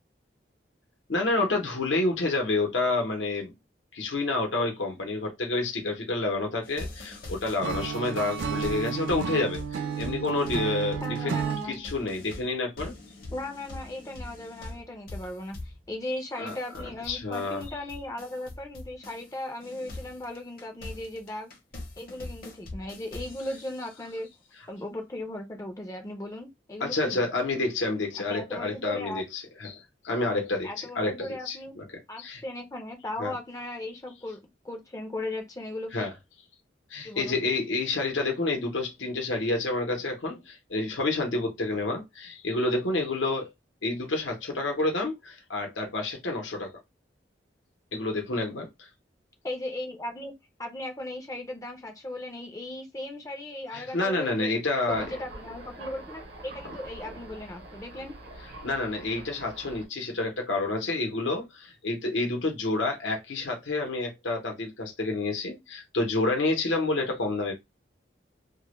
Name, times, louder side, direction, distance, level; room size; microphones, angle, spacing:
voice 1, 1.1-3.5 3.9-11.3 11.7-13.0 16.4-17.6 26.8-32.4 33.2-33.3 35.9-36.1 36.9-43.5 43.8-46.8 47.9-48.9 53.7-55.2 58.4-67.5, left 2 dB, 85° left, 0.7 m, -29 dB
sound 1, 6.6-19.4 19.6-24.0, left 2 dB, 50° left, 0.7 m, -43 dB
Acoustic guitar / Strum, 7.6-11.7, right 7 dB, 80° right, 0.4 m, -32 dB
voice 2, 11.0-11.8 13.3-21.5 22.0-24.3 24.7-27.3 28.2-29.2 30.6-31.7 32.1-34.4 34.6-36.1 37.0-37.4 49.4-50.3 50.6-54.5 54.9-58.2, left 1 dB, 20° left, 0.4 m, -37 dB
Thunder, 54.9-59.9, right 2 dB, 65° right, 0.8 m, -44 dB
2.2 x 2.0 x 2.9 m
head